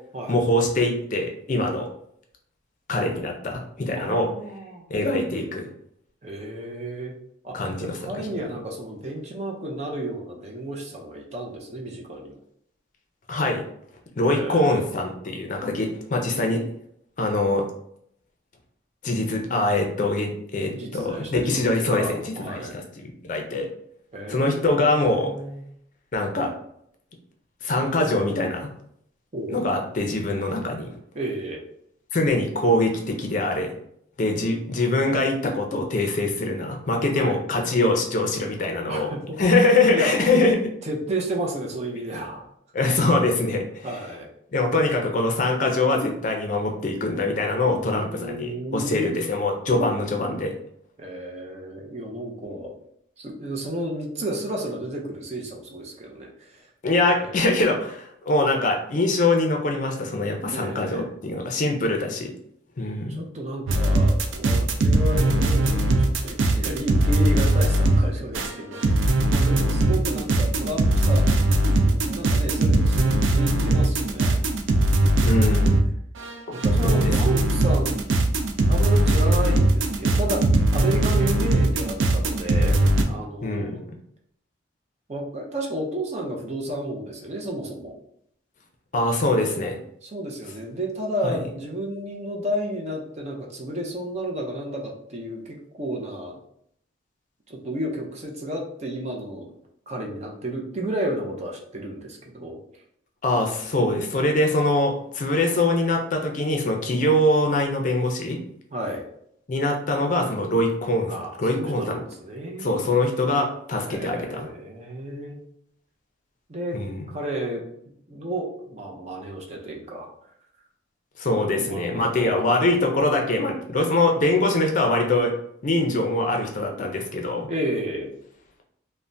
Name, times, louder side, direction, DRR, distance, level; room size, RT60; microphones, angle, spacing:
voice 1, 0.3-1.9 2.9-4.3 4.9-5.7 7.5-8.3 13.3-13.7 14.2-16.6 17.2-17.7 19.0-23.7 24.3-25.3 26.1-26.5 27.6-28.7 29.5-30.9 32.1-33.7 34.2-39.1 39.4-40.7 42.7-43.9 44.5-50.5 56.8-62.3 62.8-63.2 75.2-75.8 76.8-77.1 83.4-83.8 88.9-89.8 91.2-91.4 103.2-108.4 109.5-111.1 111.4-112.0 112.6-114.5 116.7-117.0 121.2-125.3 125.6-127.5, left 2 dB, 45° left, 2 dB, 0.4 m, -23 dB
voice 2, 4.0-4.8 6.2-7.1 7.4-12.3 14.3-14.8 20.7-22.8 24.1-25.6 29.3-29.6 31.1-31.6 37.1-37.4 38.9-39.5 39.9-40.1 40.8-42.5 43.8-44.3 47.6-49.2 51.0-52.7 53.2-56.7 57.2-57.4 60.5-61.1 63.1-74.4 76.5-78.0 78.7-82.8 83.1-83.8 85.1-88.0 90.0-96.4 97.5-99.5 99.9-102.6 108.7-109.0 111.1-112.7 113.9-115.4 116.5-116.8 117.1-117.6 118.1-120.1 121.5-122.6 127.5-128.1, right 1 dB, 35° right, 0 dB, 0.5 m, -32 dB
sound 1, 63.7-75.9 76.2-83.0, right 1 dB, 85° right, 0.4 m, -20 dB
3.2 x 2.1 x 2.5 m, 0.69 s
head